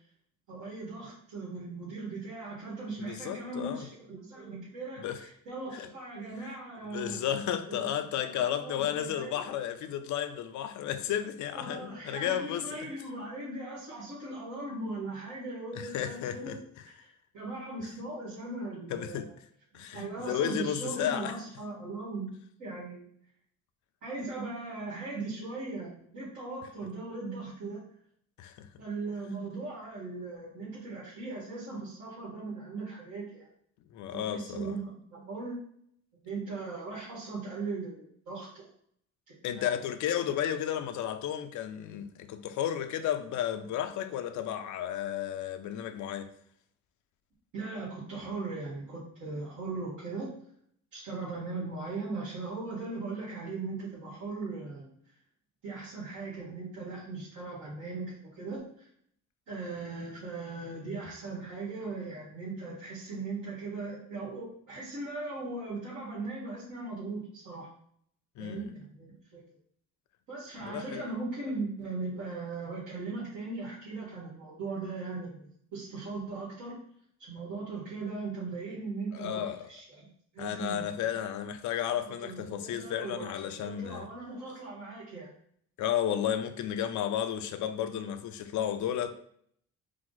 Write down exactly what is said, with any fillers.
او اي ضغط من المدير بتاعك، فانت مش محتاج بالظبط كمان اه. مشرف مثلا يجبرك يلا طلع يا جماعه بالظبط اه، انت كهربني وانا نازل البطل. البحر في ديدلاين للبحر سيبني يا عم انا جاي ابص. ديدلاين، وبعدين اسمع صوت الالارم ولا حاجه يقول لي لا ايه يا جماعه مش ناقص انا ال- يعني انا زود اصحى من لي نص الشغل ساعة. واصحى الارم يعني. عايز ابقى هادي شويه، ليه التوتر ده وليه الضغط ده؟ الموضوع ال- ان انت تبقى فري اساسا في السفر ده من اهم الحاجات يعني. اه تحس ان انت بصراحة. حر، ان انت رايح اصلا تقلل الضغط، انت تبقى تركيا ودبي وكده لما طلعتهم كان كنت حر كده ب- براحتك ولا تبع آه، برنامج معين؟ لا لا كنت حر يعني، كنت حر وكده، مش تبع برنامج معين، عشان هو ده اللي بقول لك عليه ان انت تبقى حر. دي احسن حاجة ان انت لا مش تبع برنامج او كده. آه فدي احسن حاجة يعني، ان انت تحس ان انت كده، لو بحس ان انا لو بتابع برنامج بحس ان انا مضغوط بصراحة. فاهم امم. يعني الفكرة. بس فعلى لا فكرة حلو. أنا ممكن نبقى بكلمك تاني أحكي لك عن الموضوع ده يعني باستفاضة أكتر، عشان موضوع تركيا ده أنت مضايقني إن أنت ما اه روحتش يعني. انا لازم انا فعلا انا محتاج اعرف منك تفاصيل كده فعلا علشان. ونطلع، وأنا ممكن أطلع معاك يعني. اه والله ممكن نجمع بعض والشباب برضو اللي ما فيهوش يطلعوا دولت.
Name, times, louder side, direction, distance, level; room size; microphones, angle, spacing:
voice 1, 0.5-7.2 7.7-9.4 11.5-16.6 16.8-16.9 17.3-19.3 19.9-22.3 22.6-23.1 24.0-27.8 28.8-33.5 34.3-35.6 36.2-38.7 39.6-39.8 47.5-50.3 50.9-54.9 55.6-58.8 59.5-67.7 68.4-69.4 70.3-75.3 75.7-76.8 77.2-80.1 80.3-80.9 81.8-85.3, right 3 dB, 80° right, 1.7 m, -39 dB
voice 2, 3.0-3.9 5.0-5.2 5.7-5.9 6.9-12.8 15.7-16.6 18.9-19.3 19.7-21.4 28.4-28.7 33.9-34.7 39.4-46.3 68.4-68.7 70.6-71.0 79.1-79.7 80.4-84.1 85.8-89.1, left 10 dB, 75° left, 0.5 m, -33 dB
4.7 x 2.1 x 3.9 m
cardioid pair, 90°, 30 cm